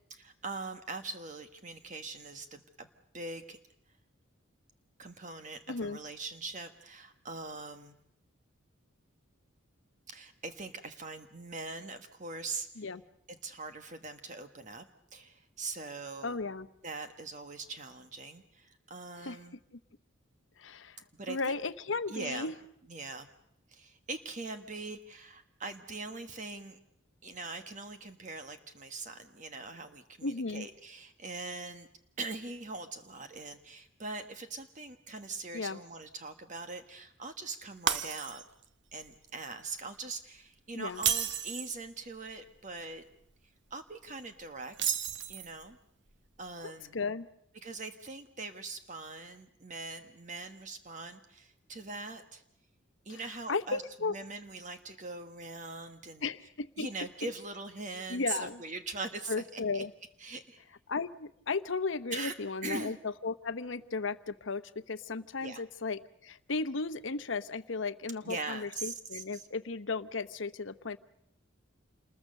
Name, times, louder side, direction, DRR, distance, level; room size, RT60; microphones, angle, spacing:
voice 1, 0.1-2.9 3.1-3.6 5.0-8.0 10.1-12.9 13.3-14.9 15.1-16.4 16.8-19.6 21.2-21.6 22.1-22.5 22.9-23.3 23.7-26.8 27.2-31.9 32.2-38.4 38.9-43.0 43.7-45.0 45.3-45.8 46.4-47.0 47.6-52.4 53.0-56.3 56.8-59.8 60.2-60.6 62.1-62.3 62.6-62.9 65.4-65.6 68.2-69.5, right 3 dB, 35° right, 7 dB, 1.4 m, -42 dB
voice 2, 5.7-6.0 12.8-13.0 16.2-16.7 19.2-19.4 20.6-21.0 21.3-22.5 30.2-30.7 35.5-35.8 40.7-41.0 46.6-47.3 53.1-53.2 53.5-54.2 56.2-56.9 57.2-57.3 58.1-58.6 59.3-59.9 60.9-71.0, left 4 dB, 70° left, 12 dB, 0.9 m, -35 dB
Shatter, 37.9-38.7 39.1-39.3 40.9-41.8 44.7-45.6, right 8 dB, 55° right, 1.0 m, -32 dB
28.0 x 21.0 x 6.6 m, 0.72 s
head